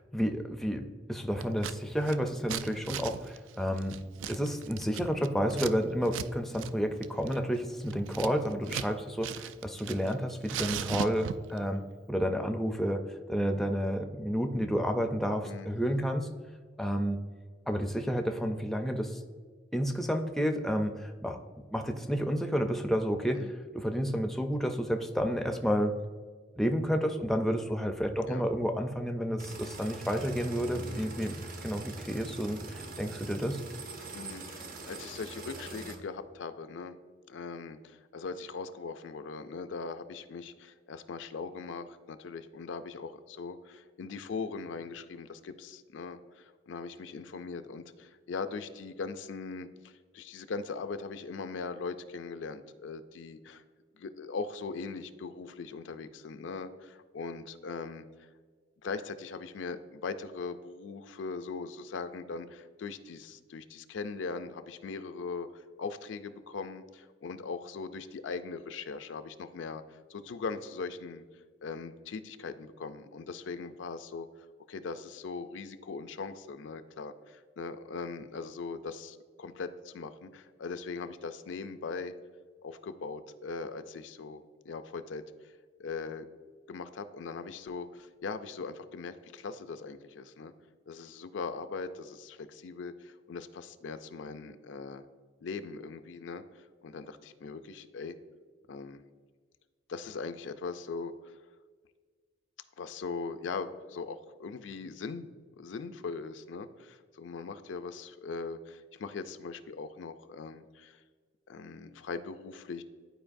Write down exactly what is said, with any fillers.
Wie wie bist du da von der Sicherheit? Weil es ist ja natürlich schon auch ähm, ist es 'n sicherer Job? Weißt du, da werden immer konstant Projekte kommen. Natürlich ist es mit den Calls, aber du beschreibst es so, dass du gelernt hast, wie du deinen Call, ähm, oder deine Anrufe, deine deine Minuten, die du arbeiten darfst, Mhm. erhöhen kannst. Ähm, aber die Sicherheit davon, wie lange das insgesamt geht, ähm, ma macht dich das nicht unsicher oder bist du da so: Okay, du verdienst damit so gut, dass du selbst dann erst mal leben könntest und dann würdest du halt vielleicht doch noch Ja. mal irgendwo anfangen, wenn das das dann nicht weitergehen würde? Wie wie genau, wie kreierst du und denkst du dir das? Hm, als ich solche Rückschläge gehabt habe, ne, ähm, also als ich rausgeworfen wurde, ne, da habe ich mich erst mal schlau gemacht natürlich und da habe ich auch so in die Foren reingeschrieben: „Das gibt's“, ne? Und da habe ich mich informiert und ja, durch die ganzen durch diese ganze Arbeit habe ich immer mehr Leute kennengelernt, äh, die g auch so ähnlich beruflich unterwegs sind, ne? Und, ähm, gleichzeitig habe ich mir weitere Berufe so sozusagen dann durch dies durch dies Kennenlernen habe ich mehrere Aufträge bekommen und auch so durch die eigene Recherche habe ich noch mehr so Zugang zu solchen, ähm, Tätigkeiten bekommen. Und deswegen war es so: Okay, das ist so Risiko und Chance, ne, klar, ne? Ähm, also so das komplett zu machen. Äh, deswegen habe ich das nebenbei aufgebaut, äh, als ich so, ja, Vollzeit, äh, gemacht habe. Und dann habe ich so ja, habe ich so einfach gemerkt, wie klasse das eigentlich ist, ne? Das ist super Arbeit, das ist flexibel und das passt mehr zu meinem, äh, Leben irgendwie, ne? Und dann dachte ich mir wirklich: „Ey, ähm, das ist eigentlich etwas so“ was so ja, so auch irgendwie sinn sinnvoll ist, ne? So, man macht ja was äh, ich mache jetzt zum Beispiel auch noch, ähm, ähm, freiberuflich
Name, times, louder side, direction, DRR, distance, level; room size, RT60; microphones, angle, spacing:
voice 1, 0.1-4.0 4.3-13.0 13.3-16.3 16.8-17.2 17.7-19.2 19.7-21.4 21.7-23.5 23.7-26.0 26.6-33.6, equal, ahead, 5 dB, 0.4 m, -30 dB
Scissors, 1.4-1.8 2.0-5.7 6.1-6.3 6.5-6.7 7.0-8.9 9.2-10.1 10.4-11.6, right 8 dB, 90° right, 0.3 m, -38 dB
sound 1, 29.4-36.0, right 2 dB, 50° right, 0.7 m, -43 dB
voice 2, 30.8-31.1 34.1-37.0 37.3-53.6 53.9-58.3 58.8-71.2 71.6-82.1 82.6-85.5 85.8-86.3 86.7-90.5 90.9-95.1 95.4-96.4 96.8-98.1 98.7-99.0 99.9-101.4 102.8-105.3 105.6-111.0 111.5-112.8, left 4 dB, 80° left, 10 dB, 0.4 m, -40 dB
11.0 x 4.6 x 2.6 m, 1.5 s
head